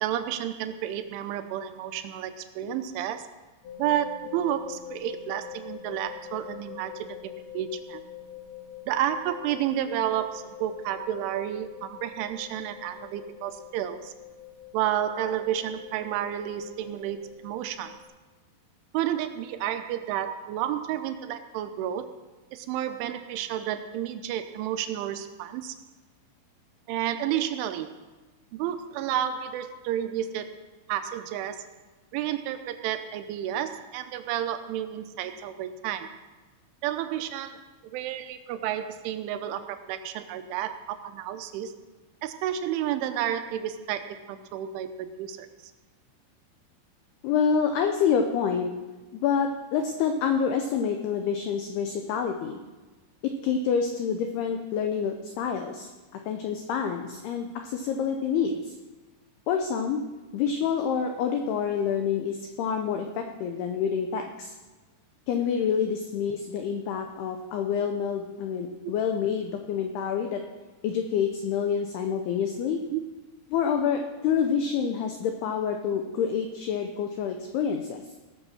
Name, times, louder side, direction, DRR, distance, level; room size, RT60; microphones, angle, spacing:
voice 1, 0.0-3.3 3.8-8.0 8.9-14.1 14.7-18.0 18.9-22.1 22.5-25.8 26.9-28.0 28.5-30.6 30.9-31.7 32.1-36.2 36.8-41.7 42.2-45.5 68.8-68.9 72.9-73.0, right 11 dB, 80° right, 9 dB, 3.1 m, -31 dB
sound 1, 3.6-18.0, left 11 dB, 70° left, 3.1 m, -44 dB
voice 2, 47.2-48.7 49.1-52.6 53.2-58.7 59.5-60.0 60.3-64.5 65.3-70.4 70.8-72.8 73.5-78.0, left 7 dB, 85° left, 5 dB, 2.2 m, -27 dB
18.0 x 6.4 x 6.3 m, 1.2 s
omnidirectional pair, 5.7 m